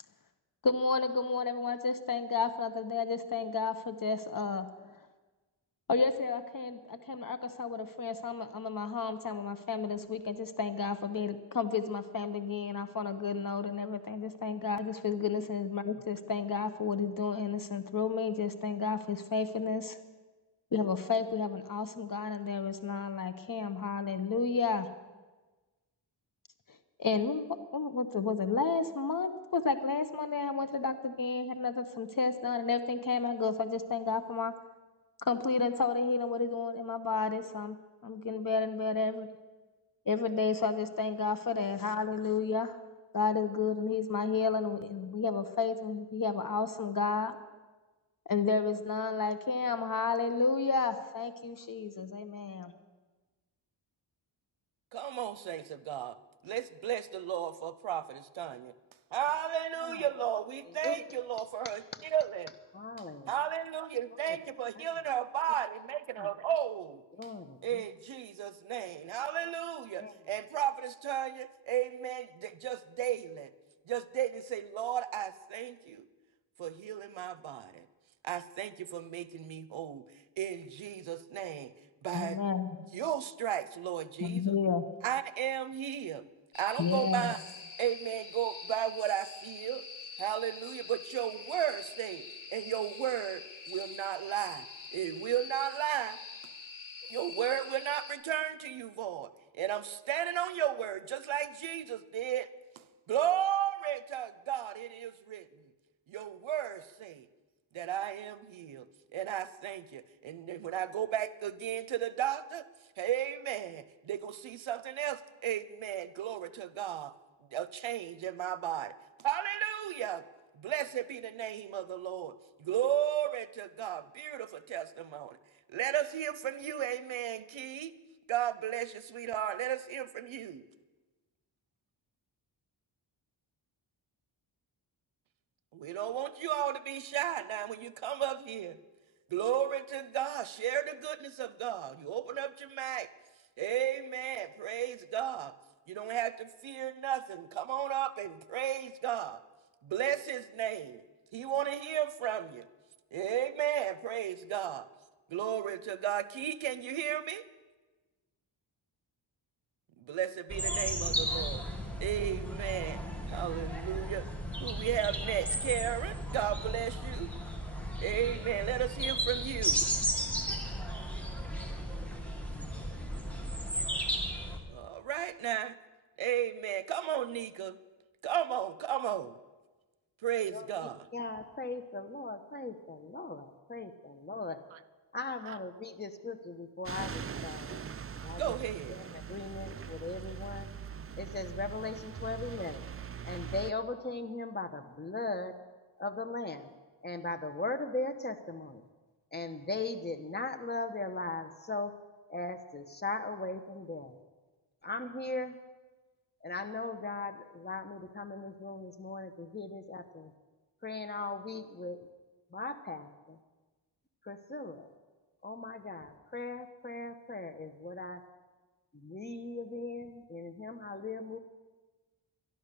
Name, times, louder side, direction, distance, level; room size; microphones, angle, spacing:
voice 1, 0.6-4.7 5.9-20.0 20.7-24.9 27.0-34.5 35.3-37.8 38.0-39.3 40.1-42.8 43.1-47.4 48.3-52.7 82.1-82.8 84.2-84.9 86.8-87.3, left 5 dB, 45° left, 0.9 m, -31 dB
voice 2, 54.9-56.2 56.4-58.7 59.1-62.5 63.3-67.0 67.6-73.5 73.9-76.1 76.6-77.9 78.2-80.1 80.4-81.7 82.0-82.4 82.9-84.4 85.0-86.2 86.5-87.4 87.8-89.9 90.2-92.3 92.5-94.7 94.9-96.2 97.0-102.5 102.8-105.5 106.1-107.3 107.7-108.9 109.1-112.6 113.0-117.1 117.5-120.2 120.5-125.4 125.7-127.9 128.3-130.6 135.7-138.8 139.3-143.1 143.6-145.5 145.9-149.4 149.8-151.0 151.3-152.7 153.1-154.9 155.3-157.4 160.0-161.6 162.0-163.0 163.3-164.3 164.6-167.3 168.0-169.9 174.7-175.8 176.2-177.8 178.2-179.3 180.2-181.0 185.5-185.6 188.4-189.0, right 11 dB, 80° right, 0.7 m, -34 dB
voice 3, 59.8-61.2 61.6-61.7 62.7-63.3 64.2-64.4 64.7-65.0 66.2-66.3 67.1-67.8 70.0-70.2 180.5-180.7 181.1-184.6 185.1-187.8 188.1-188.6 188.9-190.7 191.2-192.9 193.2-195.5 196.0-196.7 197.0-198.9 199.3-201.9 202.3-204.1 204.8-205.6 206.4-210.3 210.8-212.1 212.5-213.4 214.2-214.9 215.4-218.2 218.9-221.4, left 3 dB, 20° left, 1.1 m, -39 dB
sound 1, 86.5-98.1, left 5 dB, 85° left, 1.6 m, -46 dB
sound 2, 160.5-174.6, equal, 5° left, 1.9 m, -35 dB
cars drive slow wet snow, 186.9-193.7, right 7 dB, 30° right, 0.4 m, -42 dB
12.0 x 11.5 x 6.8 m
cardioid pair, 70°, 47 cm